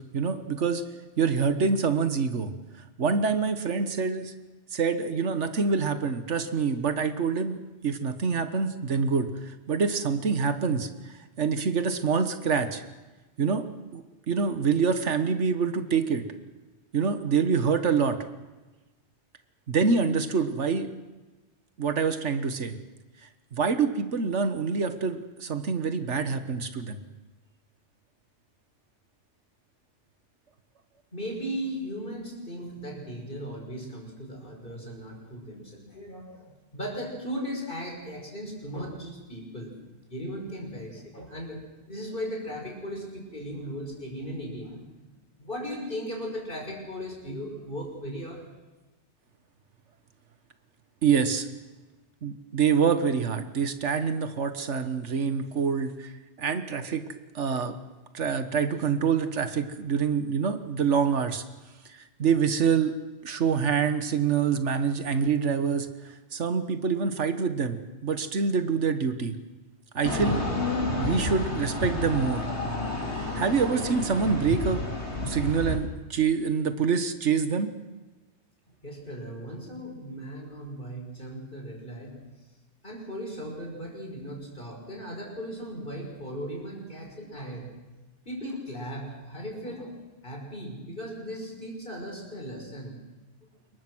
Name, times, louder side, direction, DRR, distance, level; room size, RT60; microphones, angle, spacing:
voice 1, 0.1-0.8 1.2-2.5 3.0-4.3 4.7-7.6 7.8-9.3 9.7-10.9 11.4-12.8 13.4-13.6 13.9-16.2 16.9-18.2 19.7-20.9 21.8-22.8 23.5-27.0 51.0-51.5 52.2-56.1 56.4-57.0 57.3-57.8 58.1-61.4 61.9-62.9 63.2-65.9 66.3-69.4 69.9-70.4 71.0-72.5 73.1-74.9 75.3-77.7, right 5 dB, 85° right, 9 dB, 1.7 m, -26 dB
voice 2, 31.1-39.8 40.1-44.8 45.4-48.5 78.7-82.4 82.8-87.8 88.3-93.0, equal, 50° left, 1 dB, 6.0 m, -37 dB
sound 1, 70.0-75.8, left 2 dB, 70° left, 3.8 m, -30 dB
26.5 x 22.5 x 6.3 m, 1.2 s
omnidirectional pair, 1.2 m